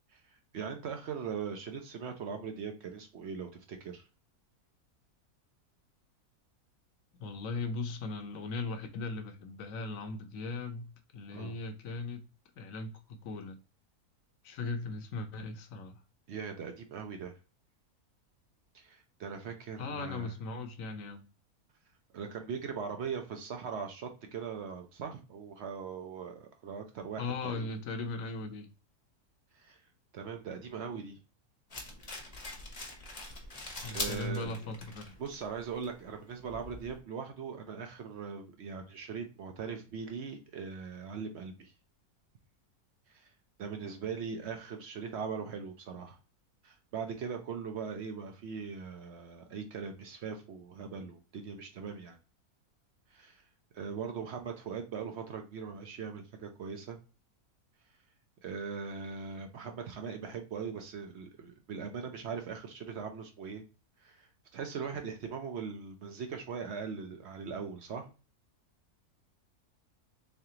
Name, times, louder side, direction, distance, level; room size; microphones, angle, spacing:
voice 1, 0.1-4.0 11.3-11.5 16.3-17.4 18.7-20.3 22.1-27.7 29.5-29.8 30.1-31.2 33.9-34.5 35.2-41.7 43.1-43.3 43.6-46.2 46.6-52.2 53.1-53.4 53.7-57.0 58.4-63.6 64.0-68.1, right 6 dB, 65° right, 0.7 m, -40 dB
voice 2, 7.1-10.8 11.1-12.3 12.6-12.9 13.2-13.6 14.4-16.0 19.8-21.3 27.2-28.7 33.8-35.1, left 3 dB, 65° left, 1.0 m, -38 dB
sound 1, 31.7-37.0, left 2 dB, 30° left, 0.7 m, -43 dB
3.6 x 3.3 x 2.8 m
omnidirectional pair, 1.6 m